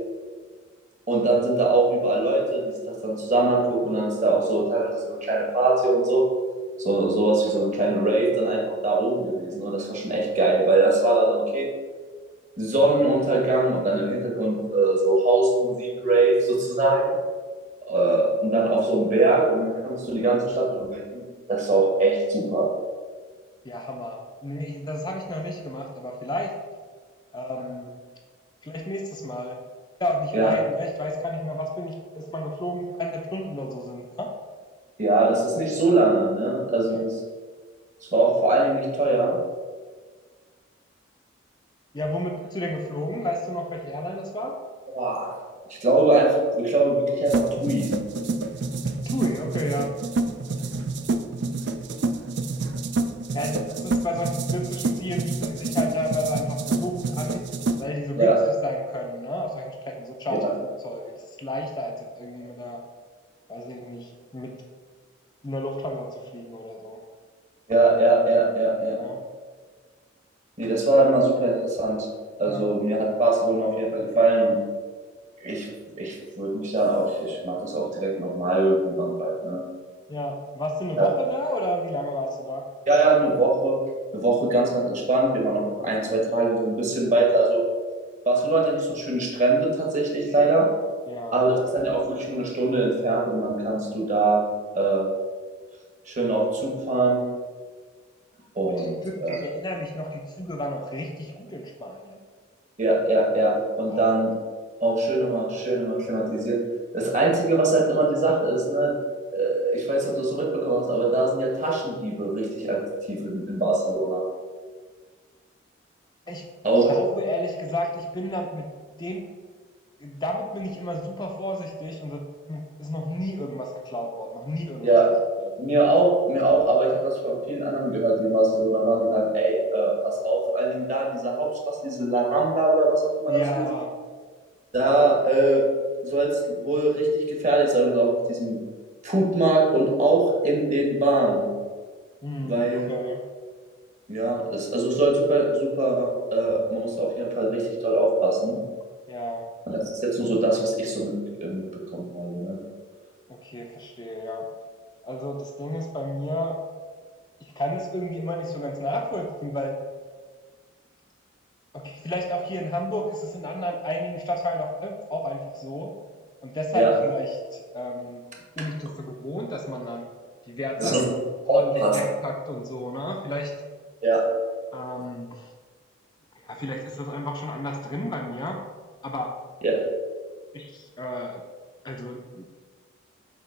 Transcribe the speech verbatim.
Und dann sind da auch überall Leute, die sich das dann zusammen angucken. Und dann ist da auch so teilweise so eine kleine Party und so. So sowas wie so eine kleine Rave dann einfach da oben gewesen. Und das war schon echt geil, weil das war dann okay, Sonnenuntergang und dann im Hintergrund äh, so Hausmusik, Rave sozusagen. Äh, und dann auf so einem Berg und dann kannst du die ganze Stadt überblicken. Das ist auch echt super. Ja, Hammer. Nee, das habe ich noch nicht gemacht, aber vielleicht, ähm, vielleicht nächstes Mal. Ja, nicht ja. Rein, ich weiß gar nicht mehr, was bin ich, ist man geflogen, eineinhalb Stunden oder so sind, ne? Ja, das ist nicht so lange, ne? Also es war auch vor allem nicht teuer. Ja, womit bist du denn geflogen? Weißt du noch, welche Airline das war? Boah, ich glaube einfach, ich glaube wirklich einfach TUI. TUI, okay, ja. Ja, das ist bei solchen touristischen Zielen, bietet sich halt teilweise einfach so an, weil die so günstig ja. sein können, ne? Auf solchen Strecken, so Charterflugzeuge. Das ist leichter als jetzt irgendwie mit einer, weiß ich nicht, mit einer Lufthansa zu fliegen oder so. Ja, ja, ja, ja, ja. Nee, das war immer super interessant. Also mir hat Barcelona auf jeden Fall gefallen. Ich, ich würde mich da auch, ich mache das auch direkt nochmal irgendwann bald, ne? Ja, warst du eine ja. Woche da oder wie lange warst du da? Ja, ja, eine Woche. Eine Woche ganz, ganz entspannt. Wir waren noch ein, zwei Tage so ein bisschen weiter. Also Barcelona hat nicht so schöne Strände tatsächlich leider. Ja. Aber das ist dann ja auch wirklich nur eine Stunde entfernt und dann kannst du da äh, schön auf Zug fahren. Und, ich äh, erinnere mich noch, die Züge waren auch richtig gut in Spanien. Ja, ja, ja. Und dann auch schön immer, schön immer klimatisiert. Das Einzige, was halt immer die Sache ist, ne, ich weiß nicht, ob du es so mitbekommen hast, aber da sind ja Taschendiebe richtig aktiv in, in Barcelona. Ich glaube ehrlich gesagt, ich bin da mit dem, damit bin ich immer super vorsichtig und es ist noch nie irgendwas geklaut worden, noch nie irgendwas. Ja, mir auch, mir auch, aber ich habe das von vielen anderen gehört, die in Barcelona waren und sagen, ey, äh, pass auf, vor allem da, diese Hauptstraße, diese La Rambla oder was auch immer das ja. ist, da äh, soll es wohl richtig gefährlich sein, glaube ich, auf diesem Foodmarkt und auch in den Bahnen. Mhm. Weil, okay. ja, es, also es soll super, super, äh, man muss auf jeden Fall richtig doll aufpassen. Ja. Und das ist jetzt nur so das, was ich so mitbekommen habe. Ne? Okay, verstehe, ja. Also das Ding ist bei mir, ich kann es irgendwie immer nicht so ganz nachvollziehen, weil, okay, vielleicht auch hier in Hamburg ist es in anderen, einigen Stadtteilen auch, auch einfach so. Und deshalb ja. vielleicht ähm, bin ich das so gewohnt, dass man dann die Werte so ordentlich wegpackt und so, ne? Vielleicht, ja. Ähm, ja, vielleicht ist das einfach schon anders drin bei mir, aber ja. ich, äh, also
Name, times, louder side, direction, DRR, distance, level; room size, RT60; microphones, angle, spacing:
voice 1, 1.1-6.3 6.8-11.7 12.6-17.2 17.9-22.7 30.3-30.5 35.0-37.2 38.1-39.4 44.9-45.4 45.7-47.9 58.1-58.4 67.7-69.0 70.6-72.1 72.4-74.6 75.4-75.7 75.9-79.6 81.0-81.1 82.9-83.8 84.1-87.6 88.3-90.7 91.3-94.4 94.7-95.1 96.1-97.2 98.5-99.4 102.8-104.3 104.8-106.6 106.9-108.9 109.3-112.8 113.1-114.3 116.6-116.9 124.8-125.1 125.6-133.6 134.7-135.6 136.0-138.6 139.0-141.5 142.4-142.9 144.1-148.6 149.7-152.6 166.7-166.9 170.8-171.1 171.5-172.0 174.0-174.2 179.6-179.7, right 2 dB, 40° right, -1 dB, 1.3 m, -22 dB
voice 2, 23.6-26.5 27.3-28.0 28.6-29.6 30.0-34.4 36.9-37.1 41.9-44.6 49.1-49.9 53.3-57.5 57.8-62.8 63.5-64.6 65.4-67.0 68.9-69.3 72.5-72.7 80.1-82.6 91.1-91.4 98.7-102.2 103.9-104.0 116.3-116.5 116.9-118.7 119.0-119.3 120.0-125.0 125.4-125.5 125.9-126.0 133.3-133.9 142.2-143.2 149.1-149.5 153.3-154.5 155.0-156.6 157.4-159.8 161.7-165.9 166.4-168.2 168.6-170.1 170.4-173.5 174.7-175.5 176.3-178.6 179.0-179.3 180.5-181.4 181.8-182.5, equal, 20° left, 2 dB, 0.5 m, -31 dB
sound 1, 47.3-57.8, right 3 dB, 60° right, 0.4 m, -28 dB
7.1 x 3.0 x 5.6 m, 1.5 s
head